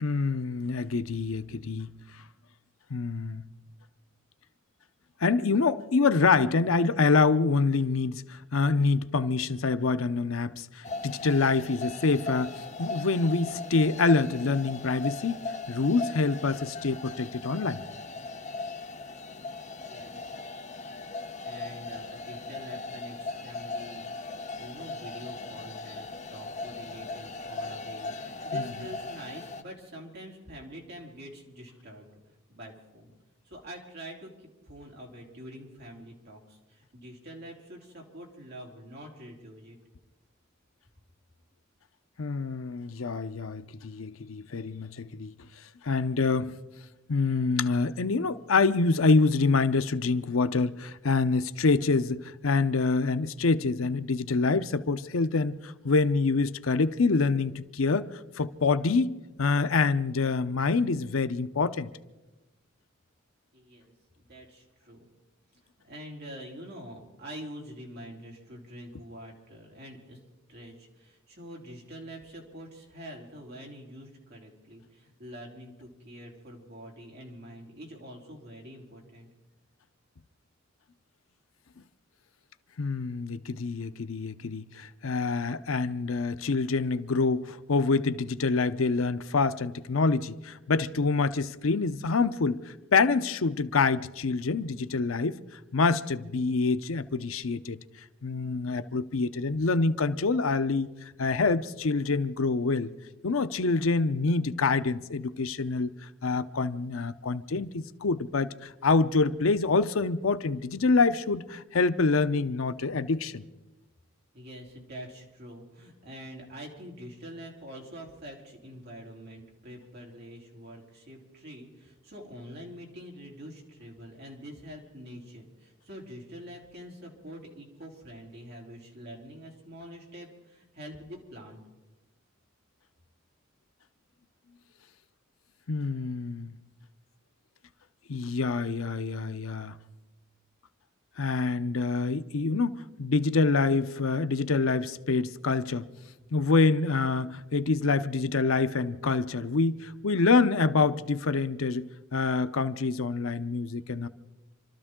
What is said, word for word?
Hmm, agree, agree. Hmm. And you know, you are right. And I allow only needs uh, need permissions. I avoid unknown apps. Digital life is a safer when we stay alert. Learning privacy rules help us stay protected online. And uh, internet connects family, you know, video calls help talk to relatives far away. This feels nice, but sometimes family time gets disturbed by phone. So I try to keep phone away during family talks. Digital life should support love, not reduce it. Hmm, yeah, yeah, agree, agree, very much agree. And uh, mm, uh, and you know, I use I use reminders to drink water and stretches and uh, and stretches and digital life supports health and when used correctly, learning to care for body uh, and uh, mind is very important. Yes, that's true. And uh, you know, I use reminders to drink water and stretch. So digital life supports health when used correctly. Learning to care for body and mind is also very important. Hmm, agree, agree, agree. Uh, and uh, children grow up with the digital life, they learn fast and technology. But too much screen is harmful. Parents should guide children. Digital life must be age appreciated, mm, appropriated. And learning control early uh, helps children grow well. You know, children need guidance. Educational uh, con- uh, content is good, but outdoor play is also important. Digital life should help learning, not addiction. Yes, that's true. And I think digital life also affects environment, paperless work, save tree. So online meeting reduce travel and this help nature. So digital life can support eco-friendly habits. Learning a small step help the plant. Hmm. Yeah, yeah, yeah, yeah. And uh, you know digital life uh, digital life spreads culture when uh, it is life digital life and culture we we learn about different uh, countries online music and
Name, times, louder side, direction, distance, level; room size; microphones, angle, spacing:
voice 1, 0.0-1.9 2.9-3.5 5.2-15.4 15.7-17.8 28.5-28.6 42.2-45.3 45.8-46.5 47.1-61.9 82.8-95.4 95.7-97.8 98.2-100.9 101.2-102.9 103.2-105.9 106.2-113.4 135.7-136.6 138.1-139.7 141.2-145.8 146.3-154.1, left 4 dB, 90° left, 0.7 m, -26 dB
sound 1, 10.8-29.6, left 3 dB, 35° left, 0.8 m, -38 dB
voice 2, 19.8-20.4 21.4-26.0 26.3-32.1 32.5-33.1 33.4-39.8 63.5-65.1 65.9-70.2 70.5-79.3 114.3-131.6, equal, 55° right, 3.4 m, -45 dB
27.0 x 13.0 x 3.7 m
head